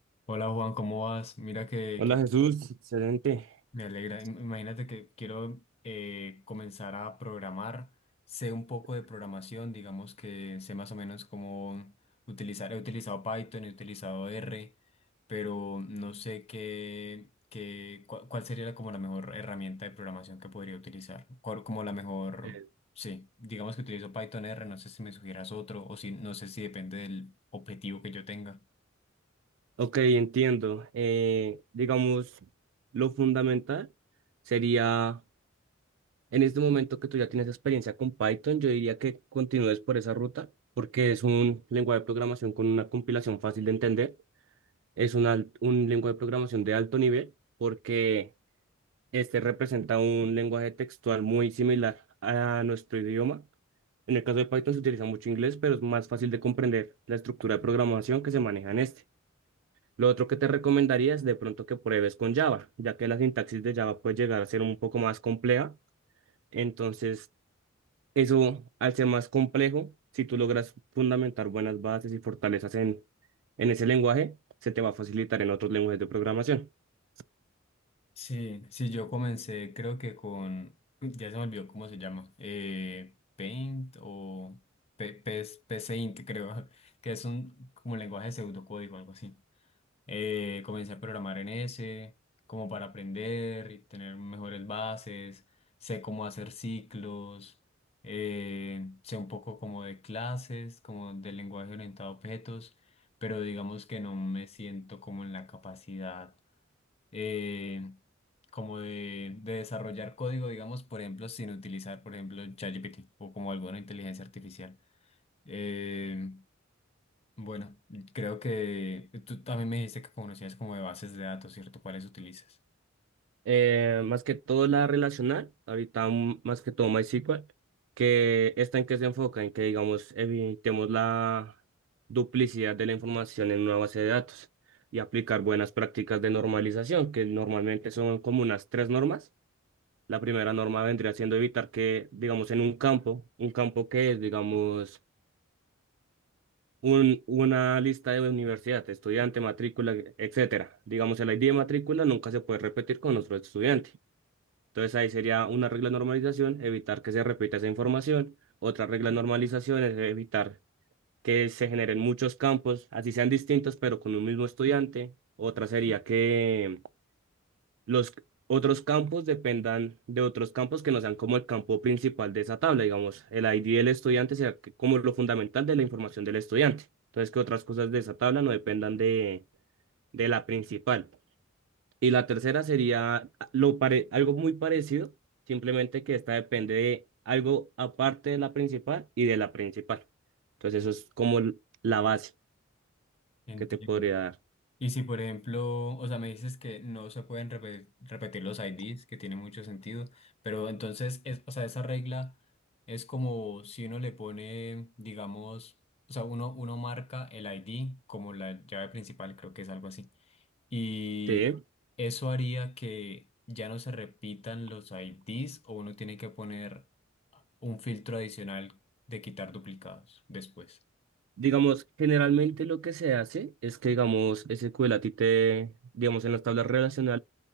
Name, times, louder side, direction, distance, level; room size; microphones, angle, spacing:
voice 1, 0.3-2.2 3.7-7.9 8.3-11.9 12.3-14.7 15.3-22.6 23.0-28.6 78.2-80.7 81.0-83.1 83.4-84.6 85.0-89.4 90.1-92.1 92.5-95.4 95.8-97.5 98.0-102.7 103.2-106.3 107.1-108.0 108.5-114.8 115.5-116.4 117.4-122.6 193.5-194.0 194.8-202.3 202.9-205.7 206.1-210.1 210.7-211.4 212.0-216.8 217.3-218.8 219.1-220.8, left 2 dB, 30° left, 0.5 m, -38 dB
voice 2, 2.0-3.4 29.8-32.3 32.9-33.9 34.5-35.2 36.3-40.5 40.8-44.1 45.0-47.3 47.6-48.3 49.1-53.4 54.1-58.9 60.0-65.7 66.5-67.2 68.2-70.7 71.0-73.0 73.6-74.4 74.6-76.7 123.5-127.5 128.0-131.5 132.1-134.5 134.9-139.2 140.1-144.9 146.8-153.9 154.8-158.3 158.6-160.5 161.2-165.1 165.4-166.8 167.9-168.1 168.5-176.8 177.2-179.4 180.1-181.1 182.0-183.3 183.5-185.1 185.5-187.0 187.3-190.0 190.6-191.6 191.8-192.3 193.7-194.3 211.3-211.6 221.4-227.2, right 7 dB, 65° right, 0.3 m, -27 dB
4.3 x 2.7 x 4.3 m
head